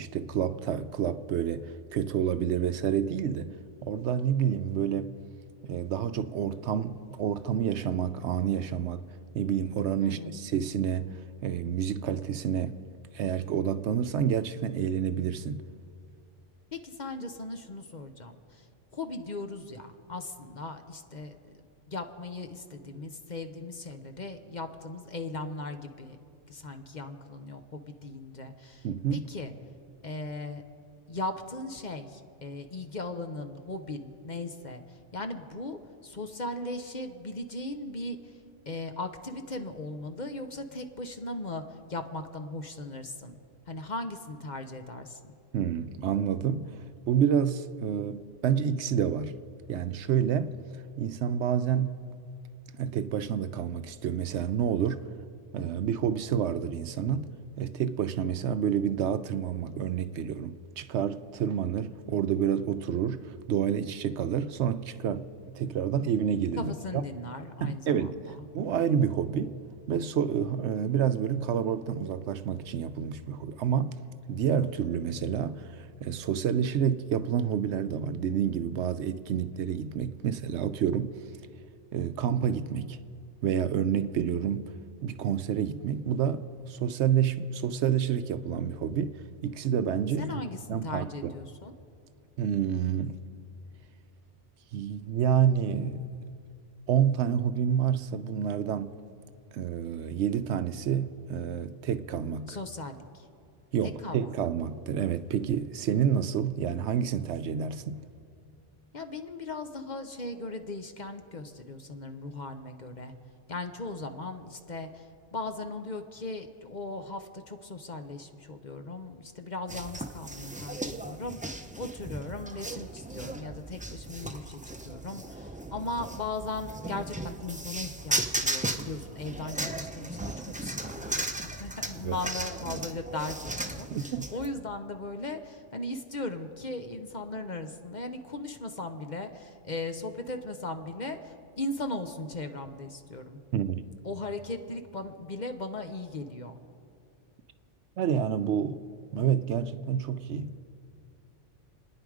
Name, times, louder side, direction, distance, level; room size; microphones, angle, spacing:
voice 1, 0.0-3.5 3.8-5.1 5.6-9.0 9.3-12.8 13.1-15.7 28.8-29.3 45.5-46.8 47.1-49.3 49.7-50.6 51.0-52.0 52.8-55.0 55.5-57.3 57.6-67.0 67.6-68.2 68.5-69.6 69.9-73.9 74.3-81.2 81.9-83.0 83.4-84.7 85.0-90.3 90.7-91.3 92.4-93.2 94.7-96.0 96.9-99.0 99.5-102.6 103.7-108.0 132.0-132.2 132.7-132.8 133.9-134.3 143.5-143.8 148.0-148.8 149.1-150.7, right 8 dB, 70° right, 0.9 m, -29 dB
voice 2, 10.0-10.4 16.7-18.6 18.9-21.5 21.9-26.2 26.5-29.5 30.0-30.6 31.1-38.3 38.7-41.6 41.9-43.4 43.7-45.2 66.6-68.5 90.2-91.7 102.5-103.3 103.8-104.3 108.9-113.1 113.5-143.4 144.0-146.6, left 2 dB, 40° left, 0.9 m, -38 dB
sound 1, 119.7-134.5, right 1 dB, 10° right, 0.5 m, -36 dB
29.5 x 10.0 x 5.0 m
omnidirectional pair, 1.2 m